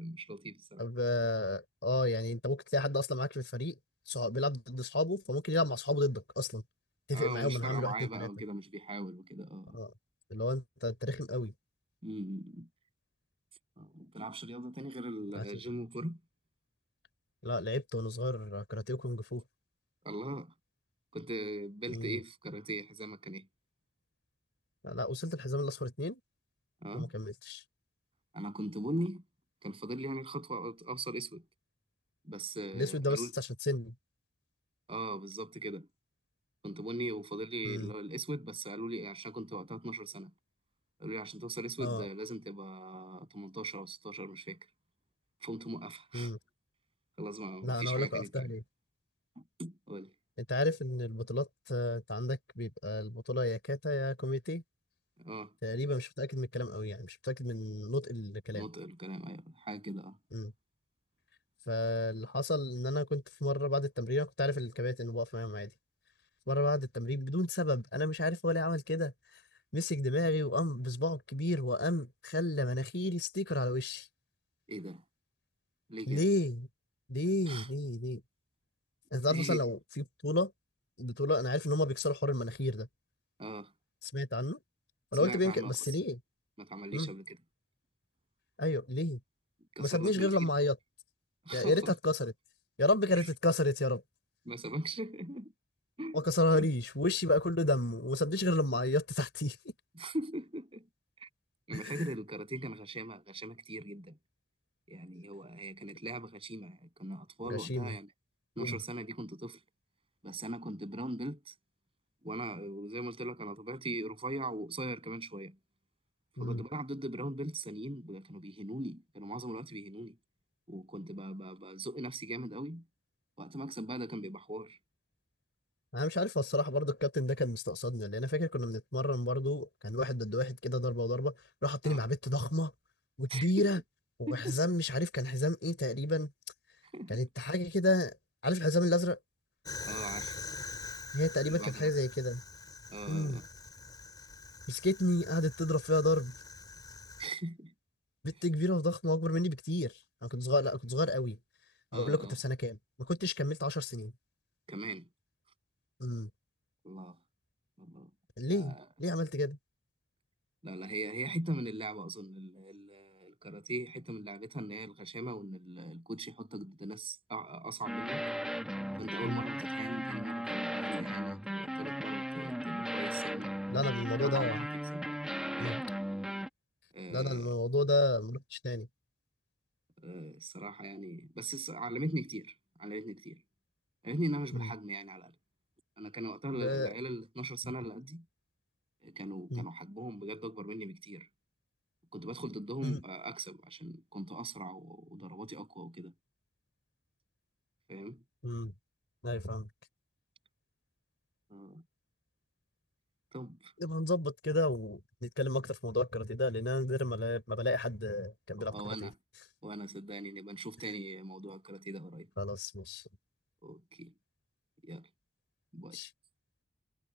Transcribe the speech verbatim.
مش لطيف الصراحه. طب اه آه، يعني انت ممكن تلاقي حد اصلا معاك في الفريق صح- بيلعب ضد اصحابه، فممكن يلعب مع اصحابه ضدك اصلا، تتفق اه معاهم مش انا فارقه هعمل واحد معاه اتنين بقى تلاته. وكده، مش بيحاول وكده اه. اه اللي هو انت انت رخم قوي. أمم. آه، ما بتلعبش رياضه تاني غير هت- الجيم والكوره؟ لا لعبت وانا صغير كاراتيه وكونج فو. الله. كنت بلت ايه مم. في كاراتيه؟ حزامك كان ايه؟ لا لا، وصلت الحزام الاصفر اتنين اه. وما كملتش. انا كنت بني، كان فاضل لي يعني الخطوه اوصل اسود، بس آه، الاسود ده قالوا لي. بس عشان سني. اه بالظبط كده. كنت بني وفاضل لي اللي مم. هو الاسود، بس قالوا لي عشان كنت وقتها اتناشر سنه، قالوا لي عشان توصل اسود اه. لازم تبقى تمنتاشر او ستاشر مش فاكر. فقمت موقفها. مم. خلاص ما لا انا مفيش اقول حاجه لك تانية وقفتها تتعمل. ليه. قول. انت عارف ان البطولات آه، انت عندك بيبقى البطوله يا كاتا يا كوميتي. اه. تقريبا مش متاكد من الكلام قوي، يعني مش متاكد من نطق الكلام. نطق الكلام ايوه حاجه كده اه. مم. فاللي حصل ان انا كنت في مره بعد التمرين، أنا كنت عارف الكباتن انه بقف معاهم عادي. مره بعد التمرين بدون سبب انا مش عارف هو ليه عمل كده، مسك دماغي وقام بصباعه الكبير وقام خلى مناخيري ستيكر على وشي. ايه ده؟ ليه كده؟ ليه ليه ليه ليه انت عارف مثلا ليه؟ لو في بطوله بطوله انا عارف ان هم بيكسروا حوار المناخير ده، اه سمعت عنه، انا قلت سمعت بيمكن عنه بس بس ليه. ما اتعمليش مم. قبل كده. ايوه ليه. ما كسر لك سابنيش غير لما مناخيرك؟ عيطت. يا يا ريتها اتكسرت، يا رب كانت اتكسرت يا رب. ما سابكش؟ ما كسرهاليش، وشي بقى كله دم وما سابنيش غير لما عيطت تحتيه. انا فاكر الكاراتيه كان غشامه غشامه كتير جدا. يعني هو هي كانت لعبه غشيمه، يعني كنا اطفال وقتها غشيمه. يعني. اتناشر مم. سنه دي كنت طفل. بس انا كنت براون بيلت، وانا زي ما قلت لك انا طبيعتي رفيع وقصير كمان شويه. فكنت مم. بلعب ضد براون بيلت ثانيين كانوا بيهنوني، كانوا معظم الوقت بيهنوني. وكنت ب- ب- بزق نفسي جامد قوي. وقت ما اكسب بقى ده كان بيبقى حوار. انا مش عارف هو الصراحه برضو الكابتن ده كان مستقصدني، لان انا فاكر كنا بنتمرن برضو كان واحد ضد واحد كده ضربه وضربه، راح حطني اه. مع بنت ضخمه وكبيره وحزام مش عارف كان حزام ايه تقريبا، كانت حاجه كده، عارف الحزام الازرق. اه عارفه. هي تقريبا اللي كانت بعد حاجه زي العسل. كده. اه اه امم. آه. مسكتني قعدت تضرب فيها ضرب. بنت كبيره وضخمه اكبر مني بكتير، انا كنت صغير، لا كنت صغير قوي. اه اقول لك كنت اه. في سنه كام، ما كنتش كملت عشر سنين. كمان. امم. الله. الله. ليه لا ليه عملت كده. لا لا، هي هي حته من اللعبه اظن ال- ال- الكاراتيه حته من لعبتها ان هي الغشامه، وان ال- الكوتش يحطك ضد ناس أ- اصعب منك. فانت اول مره تتهان، تاني مره تعمل اقل اهانه، تل- تالت مره ت- تبقى كويس سنه، لا انا الموضوع رابع ده. مره تكسب. مم. لا انا آه. الموضوع ده ما رحتش تاني. آه الصراحه يعني، بس الص- علمتني كتير، علمتني كتير. علمتني ان انا مش مم. بالحجم يعني على الاقل. انا كان وقتها ال- ب... العيال ال اتناشر سنه اللي قدي كانوا مم. كانوا حجمهم بجد اكبر مني بكتير. كنت بدخل ضدهم مم. آه، اكسب عشان كنت اسرع و- وضرباتي اقوى وكده. فاهم. مم. ايوه فاهمك. آه. طب. نبقى نظبط كده ونتكلم اكتر في موضوع الكاراتيه ده، لان انا نادر ما لا- ما بلاقي حد كان بيلعب او كاراتيه. انا وانا صدقني نبقى نشوف تاني موضوع الكاراتيه ده قريب. خلاص ماشي. اوكي. يلا. باي.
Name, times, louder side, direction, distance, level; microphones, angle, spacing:
voice 1, 0.0-0.8 7.1-9.8 12.0-12.7 13.8-16.2 20.0-20.5 21.1-23.5 26.8-27.1 28.3-29.2 29.6-31.4 32.2-33.3 34.9-35.9 36.6-40.3 41.0-44.6 45.4-46.3 47.2-48.5 49.4-50.1 55.2-55.5 58.5-60.2 74.7-75.0 75.9-76.2 77.5-77.7 79.3-79.6 83.4-83.7 85.1-85.7 86.6-87.4 89.8-90.5 91.4-91.9 93.2-93.3 94.5-95.5 96.0-96.2 96.5-96.7 100.0-100.9 101.2-101.3 101.7-104.2 104.9-108.1 108.6-109.6 110.2-111.5 112.2-115.6 116.4-120.2 120.7-122.8 123.4-124.8 131.8-132.0 133.3-133.5 134.3-134.6 136.9-137.2 139.8-140.4 141.5-141.9 142.9-143.4 147.2-147.7 151.9-152.4 154.7-155.1 156.8-157.2 157.8-158.1 158.5-158.9 160.6-168.3 169.0-173.5 174.2-174.7 174.9-175.1 175.6-175.9 176.9-177.5 180.0-182.5 182.8-183.4 184.0-185.3 186.0-188.2 189.0-191.3 192.1-196.1 197.9-198.2 201.5-201.8 203.3-203.7 208.6-209.1 209.6-212.3 213.6-214.1 214.8-215.1 215.7-216.0, right 1 dB, 30° right, 7.7 m, -40 dB
voice 2, 0.8-3.7 4.1-6.6 7.1-8.3 9.7-9.9 10.3-11.5 15.3-15.6 17.4-19.4 21.9-22.2 24.8-26.2 26.9-27.6 32.7-33.9 37.6-37.9 41.8-42.1 46.1-46.4 47.6-48.6 50.5-54.6 55.6-58.7 60.3-60.5 61.7-65.7 66.5-69.1 69.7-74.1 76.1-76.7 77.1-78.2 79.1-80.5 81.0-82.9 84.1-84.6 85.1-86.2 86.9-87.1 88.6-89.2 89.8-90.8 91.5-92.3 92.8-94.0 96.1-99.7 101.7-102.1 107.5-107.9 108.6-108.8 116.4-116.6 125.9-131.3 131.6-132.7 133.2-133.8 134.2-136.3 137.1-138.2 138.4-139.2 141.1-142.4 143.1-143.4 144.7-146.3 148.2-151.4 151.9-154.1 156.0-156.3 158.4-159.6 169.2-169.4 173.7-174.7 175.6-175.8 177.1-178.9 184.5-184.7 186.5-186.9 187.6-187.7 189.5-189.6 192.8-193.0 198.4-198.7 199.2-199.7 203.8-209.1 212.4-213.0 215.9-216.1, left 1 dB, 65° left, 4.0 m, -32 dB
Fire, 139.7-147.3, left 4 dB, 20° left, 3.6 m, -45 dB
sound 1, 167.8-176.5, equal, 5° right, 1.2 m, -37 dB
head